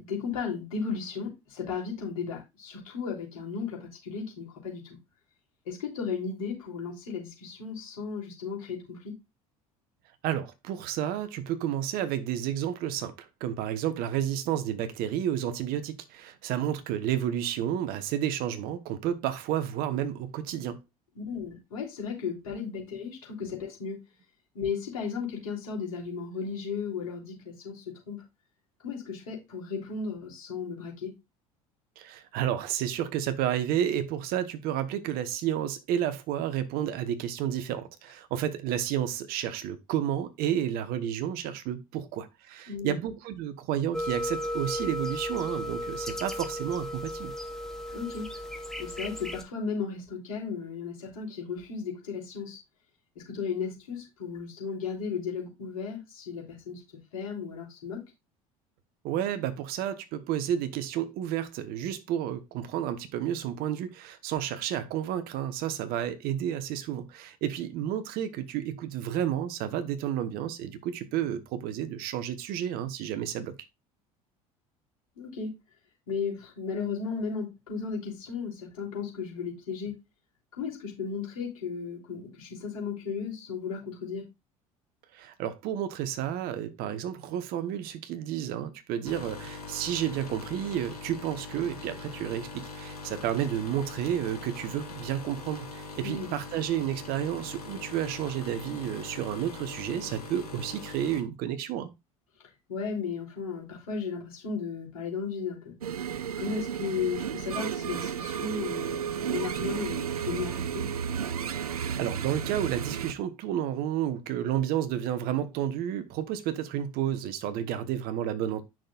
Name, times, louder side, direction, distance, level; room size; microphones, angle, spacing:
voice 1, 0.0-5.0 5.7-9.1 21.2-24.0 24.5-28.2 28.8-31.1 42.7-43.0 47.9-48.3 48.8-52.6 53.1-56.8 57.1-58.0 75.2-75.6 76.1-80.0 80.5-84.3 96.0-96.3 102.7-105.7 106.4-110.9, left 5 dB, 70° left, 3.2 m, -35 dB
voice 2, 10.2-20.8 32.0-47.3 59.0-73.5 85.1-101.9 111.6-118.6, right 10 dB, 55° right, 1.1 m, -31 dB
sound 1, 43.9-49.4, left 1 dB, ahead, 1.3 m, -35 dB
sound 2, 89.0-101.2, left 3 dB, 85° left, 1.4 m, -42 dB
sound 3, 105.8-113.1, right 8 dB, 80° right, 0.5 m, -33 dB
9.0 x 6.0 x 2.4 m
figure-of-eight pair, 65°, 19 cm